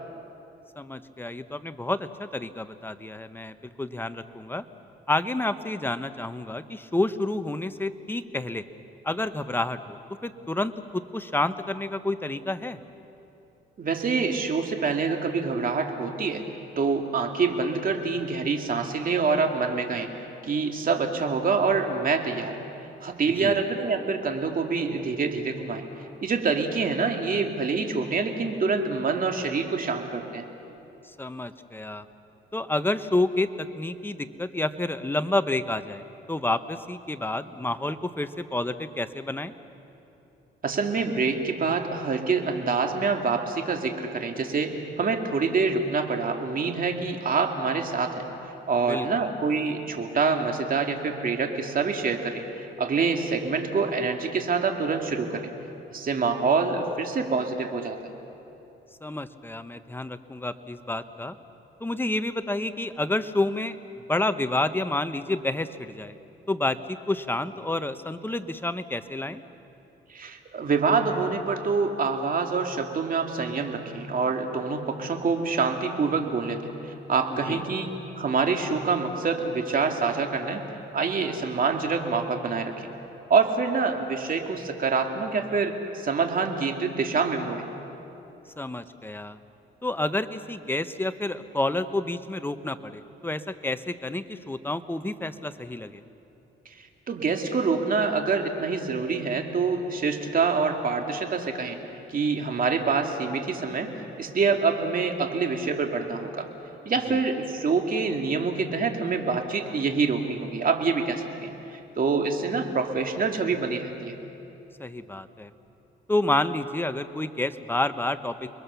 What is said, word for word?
समझ गया। ये तो आपने बहुत अच्छा तरीका बता दिया है, मैं बिल्कुल ध्यान रखूँगा। आगे मैं आपसे ये जानना चाहूँगा कि शो शुरू होने से ठीक पहले अगर घबराहट हो, तो फिर तुरंत खुद को शांत करने का कोई तरीका है? वैसे शो से पहले अगर कभी घबराहट होती है, तो आंखें बंद कर तीन गहरी सांसें लें और आप मन में कहें कि सब अच्छा होगा और मैं तैयार हूँ। हथेलियाँ जी, रगड़ें या फिर कंधों को भी धीरे-धीरे घुमाएं। ये जो तरीके हैं ना, ये भले ही छोटे हैं, लेकिन तुरंत मन और शरीर को शांत करते हैं। समझ गया। तो अगर शो के तकनीकी दिक्कत या फिर लंबा ब्रेक आ जाए, तो वापसी के बाद माहौल को फिर से पॉज़िटिव कैसे बनाएँ? असल में ब्रेक के बाद हल्के अंदाज में आप वापसी का जिक्र करें, जैसे हमें थोड़ी देर रुकना पड़ा, उम्मीद है कि आप हमारे साथ हैं। और ना बिल्कुल। कोई छोटा मज़ेदार या फिर प्रेरक किस्सा भी शेयर करें। अगले सेगमेंट को एनर्जी के साथ आप तुरंत शुरू करें। इससे माहौल फिर से पॉजिटिव हो जाता है। समझ गया, मैं ध्यान रखूँगा आपकी इस बात का। तो मुझे ये भी बताइए कि अगर शो में बड़ा विवाद या मान लीजिए बहस छिड़ जाए, तो बातचीत को शांत और संतुलित दिशा में कैसे लाएँ? विवाद होने पर तो आवाज़ और शब्दों में आप संयम रखें और दोनों पक्षों को शांतिपूर्वक बोलने दें। आप कहें जी, कि हमारे शो का मकसद विचार साझा करना है, आइए सम्मानजनक माहौल बनाए रखें। और फिर ना विषय को सकारात्मक या फिर समाधान केंद्रित दिशा में मोड़ें। समझ गया। तो अगर किसी गेस्ट या फिर कॉलर को बीच में रोकना पड़े, तो ऐसा कैसे करें कि श्रोताओं को भी फैसला सही लगे? तो गेस्ट को रोकना अगर इतना ही ज़रूरी है, तो शिष्टता और पारदर्शिता से कहें कि हमारे पास सीमित ही समय, इसलिए अब अब हमें अगले विषय पर बढ़ना होगा। या जी, फिर शो के नियमों के तहत हमें बातचीत यही रोकनी होगी, आप ये भी कह सकते हैं। तो इससे ना प्रोफेशनल छवि बनी रहती है। सही बात है। तो मान लीजिए अगर कोई गेस्ट बार-बार टॉपिक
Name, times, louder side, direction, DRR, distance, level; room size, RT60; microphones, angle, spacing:
voice 1, 0.8-4.6 5.1-8.6 9.0-12.8 23.4-23.6 31.2-32.0 32.5-36.0 36.3-39.5 48.8-49.3 59.0-61.4 61.8-63.8 64.1-66.1 66.5-69.4 77.5-77.6 88.6-89.4 89.8-96.0 107.1-107.2 114.8-115.5 116.1-118.5, left 2 dB, 10° left, 10 dB, 1.0 m, -29 dB
voice 2, 13.8-16.5 16.8-20.1 20.4-22.7 23.0-25.8 26.2-30.4 40.6-55.5 55.9-58.0 70.1-80.6 80.9-82.9 83.3-87.7 96.7-96.8 97.1-101.8 102.1-106.5 106.9-114.2, right 4 dB, 45° right, 4 dB, 2.5 m, -26 dB
29.5 x 21.5 x 7.0 m, 2.9 s
cardioid pair, 90°, 20 cm